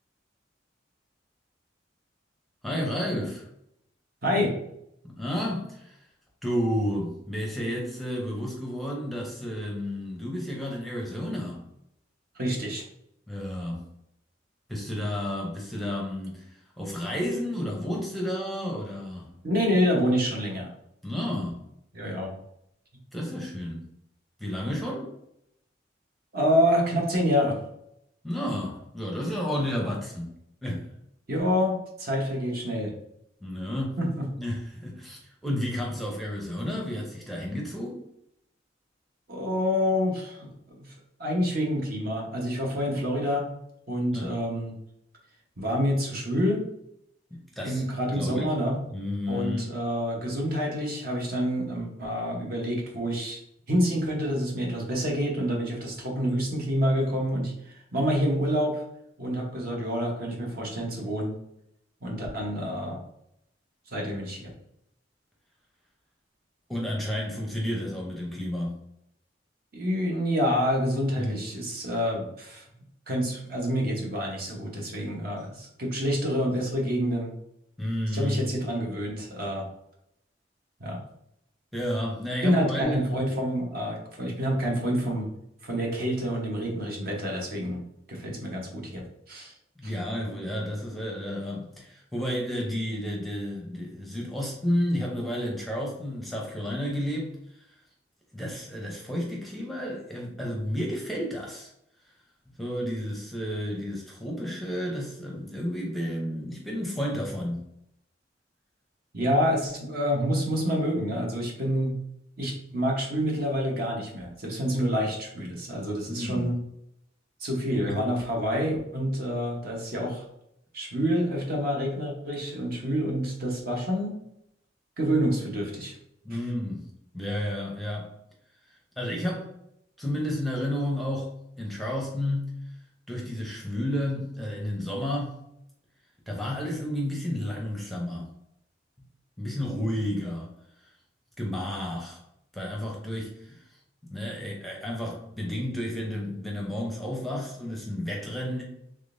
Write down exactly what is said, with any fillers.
Hi Ralf. Hi. Ja, du, mir ist ja jetzt äh, bewusst geworden, dass ähm, du bist ja gerade in Arizona. Richtig. Ja, bist du da, bist du da ähm, auf Reisen oder wohnst du da oder? Nee, nee, da wohne ich schon länger. Na, Ja, ja. das ist ja schön. Wie lange schon? Äh, knapp zehn Jahre. Na, ja, das ist ja auch der Batzen. Ja, die Zeit vergeht schnell. Ne? Und wie kamst du auf Arizona? Wie hat sich da hingezogen? Oh, eigentlich wegen dem Klima. Also ich war vorher in Florida und Ja, ähm, war mir zu schwül, im, das gerade im glaube Sommer, ich. ne? Und Hm, äh, gesundheitlich habe ich dann ähm, äh, überlegt, wo ich hinziehen könnte, dass es mir etwas besser geht. Und da bin ich auf das trockene Wüstenklima gekommen und ich war mal hier im Urlaub und habe gesagt, ja, da könnte ich mir vorstellen zu wohnen. Und dann äh, seitdem bin ich hier. und anscheinend funktioniert das auch mit dem Klima. Ja, gesundheitlich ist, äh, pf, können's, also mir geht es überall nicht so gut. Deswegen, äh, es gibt schlechtere und bessere Gegenden. Ich habe mich Hm, jetzt hier dran gewöhnt. Äh, ja. ja, na, Ich ich bin habe halt kein Freunde. Freund vom, äh, ich bin halt kein Freund vom, von der Kälte und dem regnerischen Wetter. Deswegen gefällt es mir ganz gut hier. Ja, ja, das ist, äh, äh, wobei äh, die, der, der, der Südosten, ich habe eine Weile in Charleston, South Carolina gelebt. Das, äh, das feuchte Klima, äh, also mir gefällt das. So dieses, äh, dieses tropische, das ähm, irgendwie bin, ich bin ein Freund davon. Ja, es äh, muss, muss man mögen. Ne? Also ich bin, ich mag schwül mittlerweile gar nicht mehr. Selbst wenn es nur leicht schwül ist. Also das ist Hm. schon zu viel. Wir waren auf Hawaii und äh, da ist ja auch schwül, öfter mal regnerisch und schwül und das war schon gewöhnungsbedürftig. Hm. Ja, ja, ja. Also ich habe zumindest in Erinnerung auch in Charleston durch diese Schwüle äh, in den Sommer, da war alles irgendwie ein bisschen langsamer, ein bisschen ruhiger, Gemach, weil einfach durch, ne, äh, einfach bedingt durch, wenn du, wenn du morgens aufwachst und es ein Wettrennen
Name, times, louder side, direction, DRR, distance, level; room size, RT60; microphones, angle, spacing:
voice 1, 2.6-3.4 5.0-6.0 6.4-11.6 13.3-13.8 14.7-19.3 21.0-21.6 23.1-23.8 24.4-25.1 28.2-30.3 30.6-30.9 33.4-34.0 34.4-38.0 44.1-44.3 47.3-47.8 48.1-48.6 48.9-49.7 66.7-68.8 71.2-71.4 77.8-78.5 81.7-83.2 89.8-97.7 98.3-101.7 102.6-107.6 116.1-116.5 117.8-118.0 126.2-126.9 127.1-128.1 129.0-129.5 130.0-132.6 133.1-135.4 136.3-138.3 139.4-140.5 141.4-142.2 142.5-143.7 144.1-148.6, left 1 dB, ahead, -2 dB, 0.6 m, -31 dB
voice 2, 4.2-4.5 12.3-12.8 19.4-20.7 21.9-22.3 26.3-27.6 31.3-32.9 34.0-34.3 39.3-40.9 41.2-43.5 43.9-44.7 45.6-46.6 47.6-48.9 49.3-53.4 53.7-58.8 59.2-61.3 62.0-63.0 63.9-64.5 69.7-72.6 73.1-77.3 78.1-79.7 80.8-81.0 82.4-85.3 85.6-87.8 88.1-89.5 89.8-89.9 109.1-111.9 112.4-116.6 117.4-120.2 120.7-124.1 125.0-125.9, equal, 55° right, -1 dB, 0.9 m, -27 dB
3.6 x 3.3 x 2.5 m, 0.76 s
head